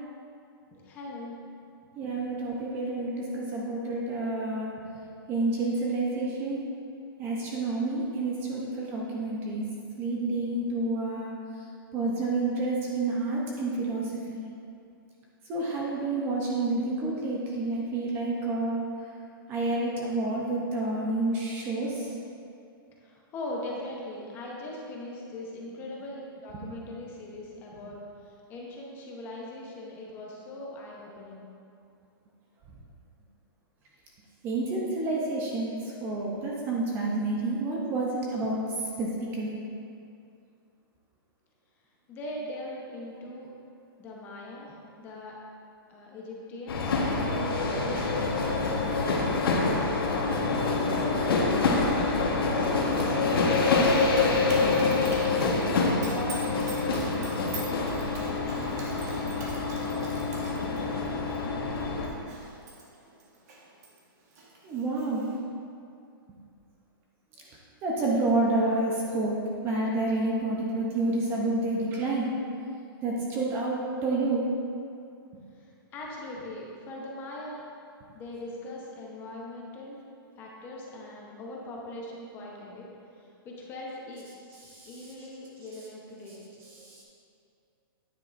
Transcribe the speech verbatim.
Hello. Yeah, the topic we're going to discuss about it, uh, ancient civilization, astronomy, and historical documentaries, leading to a personal interest in art and philosophy. So, have you been watching anything good lately? I feel like uh, I have it a lot with uh, new shows. Oh, definitely. I just finished this incredible documentary series about ancient civilization. It was so eye-opening. Ancient civilizations. Oh, that sounds fascinating. What was it about specifically? They delved into the Maya, the uh, Egyptians, and the early Roman civilizations. Wow, that's a broad uh, scope. Were there any particular theories about their decline that stood out to you? Absolutely. For the Maya, they discussed environmental factors and overpopulation quite a bit, which felt e- eerily relevant today.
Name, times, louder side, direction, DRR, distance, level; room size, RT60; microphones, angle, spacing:
voice 1, 0.7-1.4 23.0-28.0 28.5-31.5 42.1-43.5 44.0-44.7 45.0-45.4 45.9-49.3 50.5-55.6 56.1-56.4 56.9-58.7 58.9-59.3 75.6-77.6 78.1-80.0 80.4-82.9 83.2-84.3 84.9-86.5, left 1 dB, 15° left, -3 dB, 0.8 m, -41 dB
voice 2, 2.0-4.8 5.3-6.6 7.2-9.6 10.0-11.3 11.9-14.4 15.5-18.8 19.5-22.1 26.5-26.7 34.4-35.7 36.0-38.6 39.0-39.5 48.0-48.1 64.6-65.3 67.8-69.4 69.6-72.3 73.0-74.5 84.6-84.9 86.8-87.0, right 2 dB, 15° right, -3 dB, 0.6 m, -29 dB
sound 1, 46.7-62.1, left 3 dB, 70° left, 1.3 m, -26 dB
Dog, 52.9-64.0 64.3-65.4, right 2 dB, 40° right, 1.5 m, -44 dB
9.4 x 8.1 x 2.5 m, 2.5 s
hypercardioid pair, 170°, 13 cm